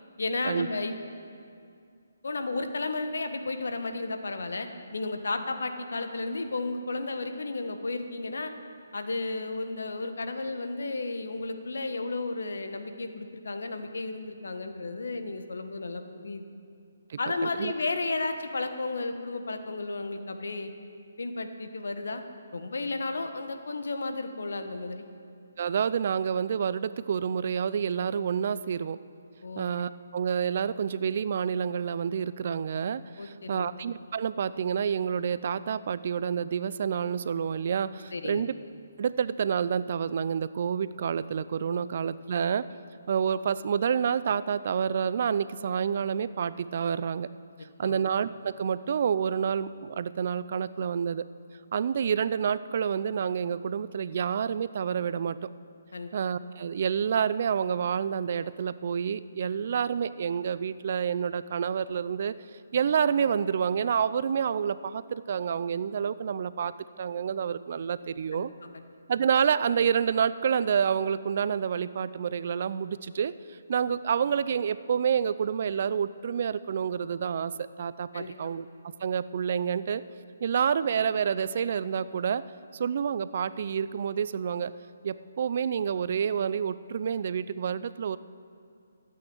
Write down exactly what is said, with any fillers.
ஏன்னா நம்ம கண்டிப்பா. இப்போ நம்ம ஒரு தலைமுறை அப்படி போயிட்டு வர மாரி இருந்தா பரவால்ல. நீங்க உங்க தாத்தா, பாட்டி காலத்துல இருந்து இப்போ உங்க குழந்தை வரைக்கும் நீங்க அங்க போயிருக்கீங்கன்னா, அது இந்த ஒரு கடவுள் வந்து உங்களுக்குள்ள எவ்வளோ ஒரு நம்பிக்கைய குடுத்துருக்காங்க, நம்பிக்கை இருந்திருக்காங்கன்றது நீங்க சொல்லும்போது நல்லா புரியுது. கண்டிப்பா, அத மாதிரி கண்டிப்பா. வேற ஏதாச்சும் பழக்கங்கள், குடும்ப பழக்கங்கள் உங்களுக்கு அப்படியே பின்பற்றிட்டு வருதா? ரொம்ப இல்லனாலும் அந்த கொஞ்சமாவது இருக்கும்ல அந்த மாதிரி. அதாவது நாங்க வந்து வருடத்துக்கு ஒரு முறையாவது எல்லாரும் ஒண்ணா சேருவோம். ஓ! அ அவங்க எல்லாரும் கொஞ்சம் வெளி மாநிலங்கள்ல வந்து இருக்கிறாங்க. ஓ! அ சரிங்க, அது சரிங்க. எப்பன்னு பார்த்தீங்கன்னா, எங்களுடைய தாத்தா, பாட்டியோட அந்த திவச நாள்னு சொல்லுவோம் இல்லையா? சரிங்க, ரெண்டு சரிங்க. அடுத்தடுத்த நாள் தான் தவறுனாங்க. இந்த கோவிட் காலத்துல, கொரோனா காலத்துல அ ஒரு ஃபர்ஸ்ட் முதல் நாள் தாத்தா தவறுறாருன்னா, அன்னைக்கு சாயங்காலமே பாட்டி தவறுறாங்க. அச்சச்சோ! அந்த நாள் கணக்கு மட்டும் ஒரு நாள் அடுத்த நாள் கணக்குல வந்தது. அந்த இரண்டு நாட்கள வந்து நாங்க எங்க குடும்பத்துல யாருமே தவற விட மாட்டோம். அ கண்டிப்பா. எல்லாருமே அவங்க வாழ்ந்த அந்த இடத்துல போயி, எல்லாருமே எங்க வீட்ல என்னோட கணவர்லருந்து எல்லாருமே வந்துருவாங்க. ஏன்னா, அவருமே அவங்கள பார்த்துருக்காங்க. அவங்க எந்த அளவுக்கு நம்மள பார்த்துக்கிட்டாங்கங்கிறது அவருக்கு நல்லா தெரியும். கண்டிப்பா, கண்டிப்பா. அதனால அந்த இரண்டு நாட்கள் அந்த அவங்களுக்கு உண்டான அந்த வழிபாட்டு முறைகளெல்லாம் முடிச்சுட்டு, நாங்க அவங்களுக்கு எங் எப்பவுமே எங்க குடும்பம் எல்லாரும் ஒற்றுமையா இருக்கணுங்கிறது தான் ஆசை. தாத்தா, பாட்டிக்கு கண்டிப்பா. அவங்க பசங்க, புள்ளைங்கன்ட்டு எல்லாரும் வேற வேற திசையில இருந்தா கூட சொல்லுவாங்க. பாட்டி இருக்கும்போதே சொல்லுவாங்க, "எப்பவுமே நீங்க ஒரே மாரி ஒற்றுமையா இந்த வீட்டுக்கு வருடத்துல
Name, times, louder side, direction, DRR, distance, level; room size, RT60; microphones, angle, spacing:
voice 1, 0.2-0.9 2.2-8.5 8.9-16.4 17.2-20.7 21.2-22.2 22.5-25.0 29.4-29.7 33.2-33.7 38.1-38.4 41.7-41.8 47.8-48.1 55.9-56.1 68.3-68.4 78.1-78.3, left 3 dB, 75° left, 7 dB, 1.3 m, -33 dB
voice 2, 17.1-17.7 25.6-29.0 29.6-38.5 39.0-42.7 43.1-47.3 47.8-51.3 51.7-55.5 56.1-62.4 62.7-68.5 69.1-78.7 79.0-80.0 80.4-82.4 82.7-84.7 85.0-88.2, right 7 dB, 50° right, 16 dB, 0.5 m, -28 dB
13.0 x 8.5 x 8.0 m, 2.4 s
hypercardioid pair, 150°, 0 cm